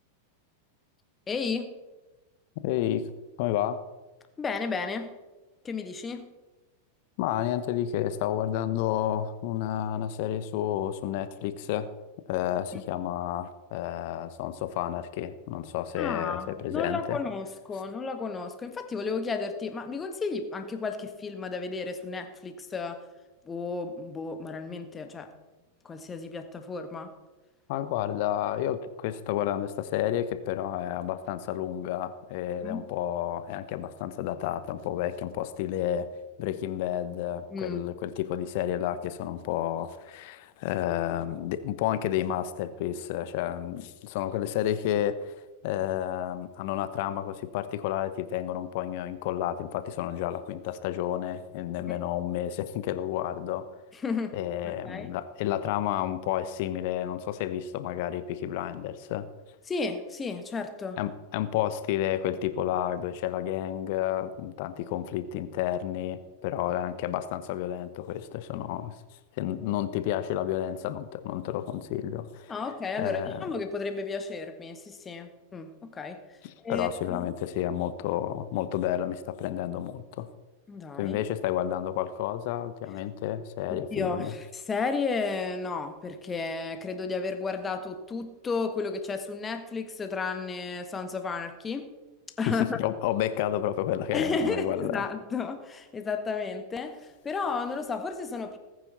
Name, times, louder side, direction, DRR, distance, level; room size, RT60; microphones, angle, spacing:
voice 1, 1.3-1.8 4.4-5.1 5.6-6.3 12.7-12.8 16.0-23.1 23.4-25.3 25.8-27.1 32.6-32.8 37.5-37.8 51.9-52.0 53.9-54.4 54.6-55.1 59.7-61.0 72.5-76.4 76.6-77.3 80.7-81.2 83.7-91.9 92.4-92.8 94.1-98.6, left 4 dB, 20° left, 7 dB, 1.7 m, -33 dB
voice 2, 2.6-3.1 3.4-3.8 7.2-11.9 12.3-17.2 27.7-36.1 36.4-45.4 45.6-53.7 54.3-59.3 61.0-72.5 73.0-73.4 76.4-80.3 80.9-84.3 92.5-92.6 92.8-95.0, left 11 dB, 50° left, 12 dB, 1.0 m, -31 dB
19.5 x 9.5 x 4.1 m, 1.1 s
figure-of-eight pair, 90°, 0 cm